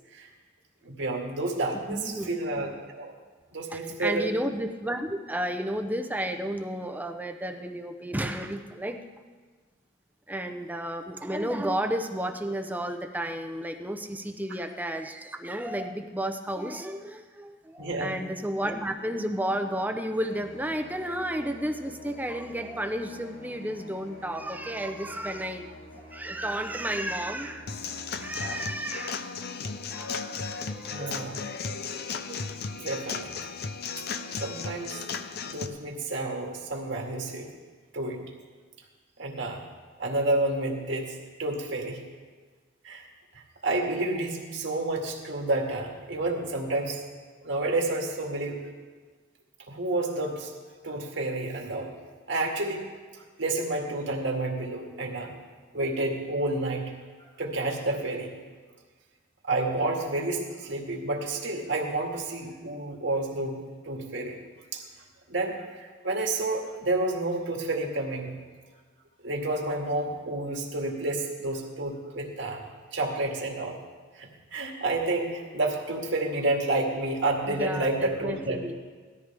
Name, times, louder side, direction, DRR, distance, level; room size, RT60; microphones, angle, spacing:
voice 1, 0.8-3.1 3.5-4.3 17.8-18.2 30.9-31.4 32.3-32.4 32.8-33.4 34.4-35.0 35.4-37.5 37.9-38.2 39.2-39.7 40.0-42.0 42.8-43.1 43.3-47.0 47.4-48.6 49.7-50.5 50.8-51.9 52.3-52.8 53.1-55.3 55.7-56.9 57.2-58.3 59.4-64.4 64.7-64.8 65.3-68.4 69.2-72.6 72.9-73.8 74.1-78.6, right 2 dB, 65° right, 0 dB, 2.1 m, -30 dB
voice 2, 1.9-2.3 3.7-9.0 10.3-25.8 26.1-27.9 28.2-29.3 29.7-30.2 30.7-31.1 77.5-78.7, right 1 dB, 10° right, 6 dB, 0.7 m, -32 dB
sound 1, 20.2-28.7, left 1 dB, 90° left, 5.2 m, -47 dB
Human voice / Acoustic guitar / Drum, 27.7-35.7, left 5 dB, 55° left, 0.7 m, -35 dB
18.5 x 13.5 x 3.5 m, 1.4 s
head